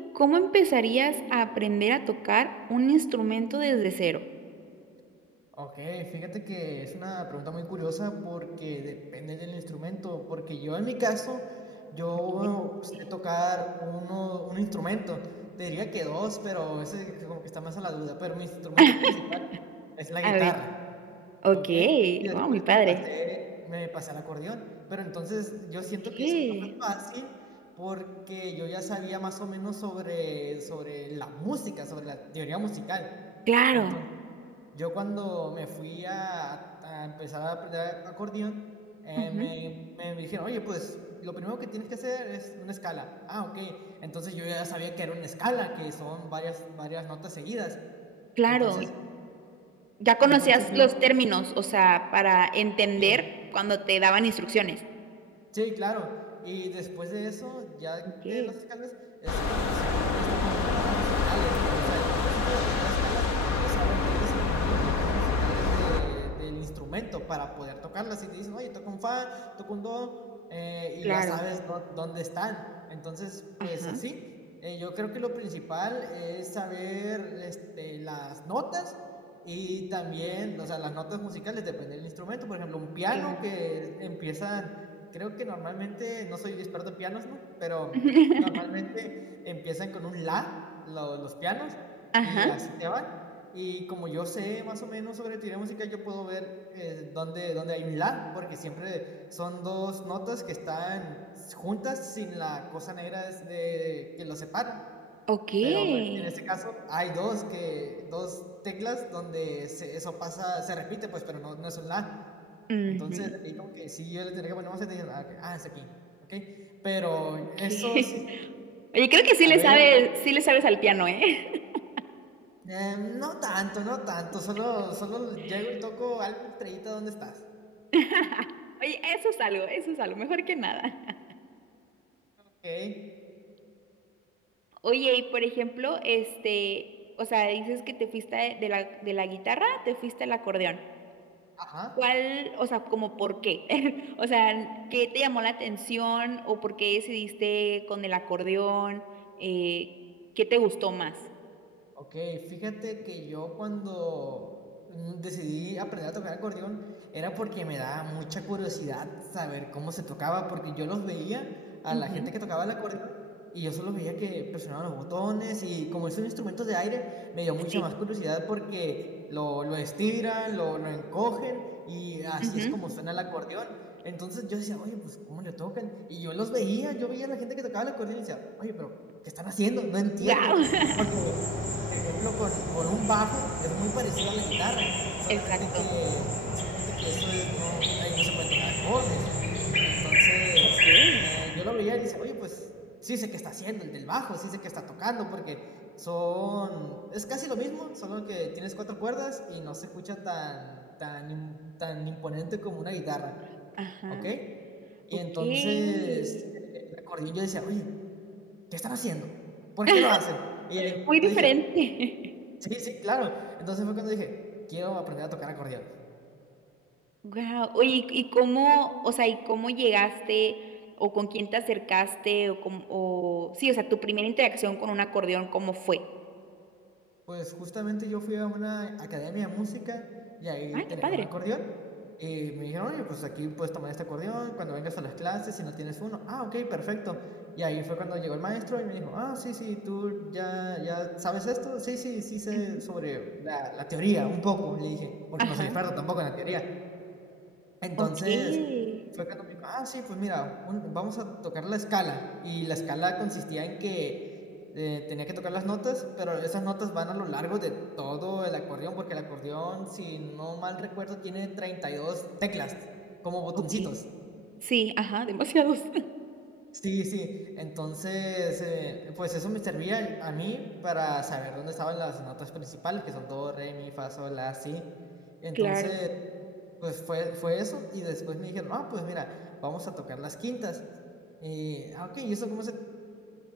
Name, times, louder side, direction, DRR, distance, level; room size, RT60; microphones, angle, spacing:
voice 1, 0.1-4.2 12.4-12.5 18.8-19.1 20.2-20.5 21.4-23.0 26.2-26.7 33.5-34.0 39.2-39.5 48.4-48.9 50.0-53.2 53.5-54.8 58.2-58.5 71.0-71.4 73.6-74.0 83.1-83.4 87.9-88.5 92.1-92.5 105.3-106.3 112.7-113.3 117.7-118.1 118.9-121.5 127.9-128.5 128.8-130.9 134.8-136.8 137.2-140.8 142.0-149.0 149.4-149.9 150.4-151.1 161.9-162.3 167.7-167.8 172.4-172.7 180.2-181.0 185.3-185.9 190.9-191.3 203.8-204.3 205.4-206.4 209.9-210.2 211.1-212.1 217.2-220.6 221.0-226.0 230.7-231.3 242.5-242.8 245.4-245.8 248.0-249.0 263.8-263.9 264.6-266.0 275.5-276.0, right 7 dB, 30° right, 16 dB, 0.4 m, -25 dB
voice 2, 5.6-11.6 11.9-15.2 15.6-19.4 20.0-20.7 21.5-21.9 22.2-24.6 24.9-26.4 26.8-27.3 27.8-33.1 33.7-34.0 34.7-38.6 39.0-40.9 41.2-43.7 44.0-47.7 48.5-48.9 50.2-50.9 53.0-53.2 55.5-56.1 56.4-58.9 59.2-63.3 63.6-70.1 70.5-72.6 72.9-74.1 74.6-78.9 79.4-84.7 85.1-88.0 88.4-89.1 89.4-90.5 90.8-91.7 92.2-93.1 93.5-104.8 105.6-108.4 108.6-112.1 112.9-115.9 116.3-116.4 116.8-118.2 119.4-119.9 122.6-127.4 132.6-132.9 141.6-141.9 152.0-154.5 154.9-156.8 157.1-159.1 159.3-161.5 161.8-163.1 163.5-173.8 174.0-178.9 179.2-180.5 181.0-181.3 181.9-184.9 185.2-186.3 186.6-189.3 189.8-190.8 191.2-192.6 193.0-195.6 196.0-203.3 204.1-204.4 205.1-206.4 206.7-207.9 208.7-209.3 209.8-210.4 210.7-211.5 212.6-214.3 214.7-215.9 227.3-230.1 230.4-231.6 232.2-237.2 237.6-246.6 247.8-248.6 249.1-254.2 254.7-262.7 263.2-264.0 266.8-267.3 267.6-274.8 275.4-276.1 276.8-280.8 281.4-282.7, right 1 dB, 15° right, 7 dB, 1.0 m, -34 dB
sound 1, 59.3-66.0, left 4 dB, 70° left, 1.1 m, -26 dB
Calm atmosphere small forest Senegal, 180.6-191.4, equal, 25° left, 3.1 m, -27 dB
19.5 x 11.0 x 2.8 m, 2.9 s
hypercardioid pair, 60°, 29 cm